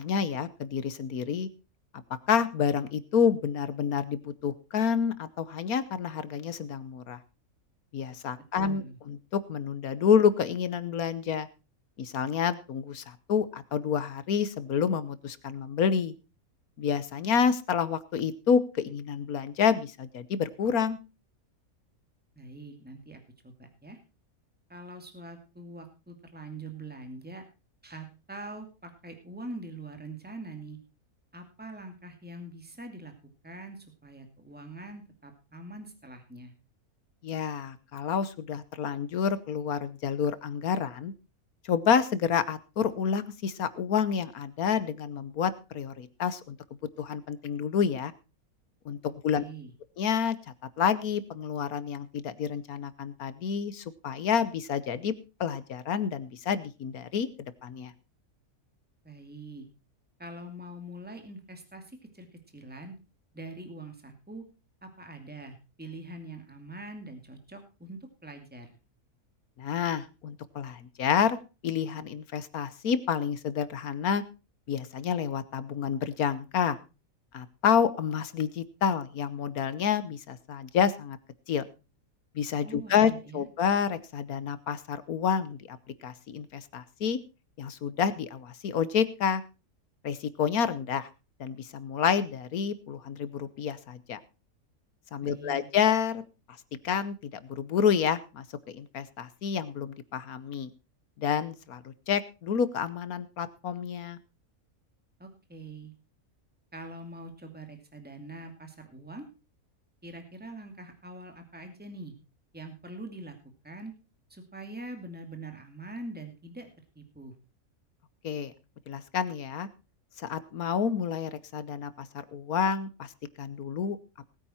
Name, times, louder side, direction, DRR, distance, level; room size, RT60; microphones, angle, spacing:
voice 1, 0.0-1.5 2.3-7.2 7.9-11.5 12.0-16.1 16.8-21.0 37.2-41.1 41.6-46.6 47.0-48.1 48.8-49.4 50.0-50.4 50.8-55.1 55.4-57.3 57.6-57.9 69.6-71.4 71.6-74.2 74.7-76.8 77.3-81.2 81.5-81.6 82.3-87.2 87.6-89.4 90.0-91.1 91.4-94.2 95.1-96.2 96.8-100.7 101.2-104.2 118.2-118.5 118.9-119.7 120.2-122.1 122.3-123.1 123.4-124.0, left 7 dB, 75° left, 15 dB, 1.5 m, -29 dB
voice 2, 8.6-9.0 22.4-24.0 24.7-27.4 27.8-30.8 31.3-33.1 33.4-36.5 49.3-49.7 59.0-59.6 60.2-62.3 62.5-62.9 63.3-64.4 64.8-68.7 82.6-83.5 95.2-95.7 105.2-105.9 106.7-109.3 110.0-112.1 112.5-113.3 113.6-113.9 114.3-117.3, right 2 dB, 5° right, 5 dB, 2.4 m, -43 dB
19.0 x 9.0 x 4.3 m, 0.31 s
omnidirectional pair, 1.6 m